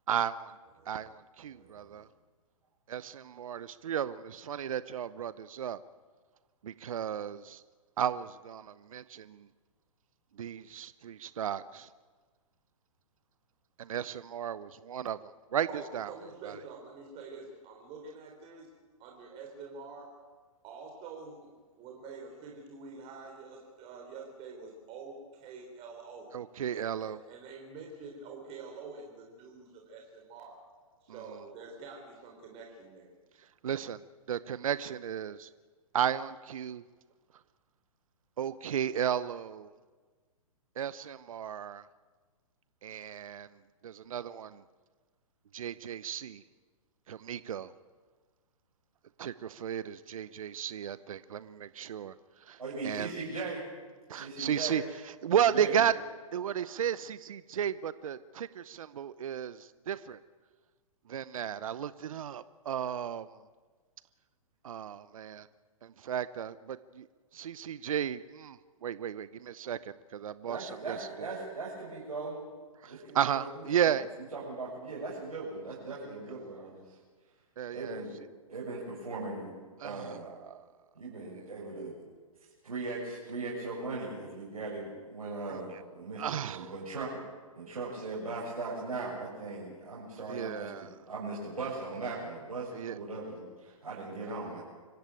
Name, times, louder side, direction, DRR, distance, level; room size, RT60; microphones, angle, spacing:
voice 1, 0.1-0.5 0.9-2.1 2.9-5.8 6.6-7.6 8.0-9.5 10.4-11.9 13.8-16.1 16.5-16.6 26.3-27.2 31.1-31.2 33.6-34.0 34.3-35.5 35.9-36.8 38.4-39.7 40.8-41.9 42.8-43.5 43.8-44.6 45.5-46.4 47.1-47.7 49.2-52.1 52.4-53.1 54.1-54.8 55.2-55.9 56.3-60.2 61.1-63.3 64.6-65.5 65.8-67.1 67.3-71.3 72.8-74.1 77.6-78.0 79.8-80.6 85.5-85.6 86.2-86.7 90.3-90.9 92.7-93.0, right 9 dB, 70° right, 16 dB, 0.8 m, -34 dB
voice 2, 0.8-1.1 1.4-2.0 15.7-18.7 19.0-20.1 20.6-26.3 26.7-30.6 31.0-33.1, right 4 dB, 30° right, 1 dB, 4.0 m, -47 dB
voice 3, 52.6-53.7 54.1-54.8 55.5-55.8 70.5-72.4 72.9-73.5 73.8-73.9 74.3-77.0 77.7-78.1 78.5-79.6 79.8-80.3 80.9-82.0 82.6-87.2 87.6-94.6, right 3 dB, 85° right, -6 dB, 7.4 m, -39 dB
25.5 x 15.5 x 9.0 m, 1.4 s
hypercardioid pair, 125°, 18 cm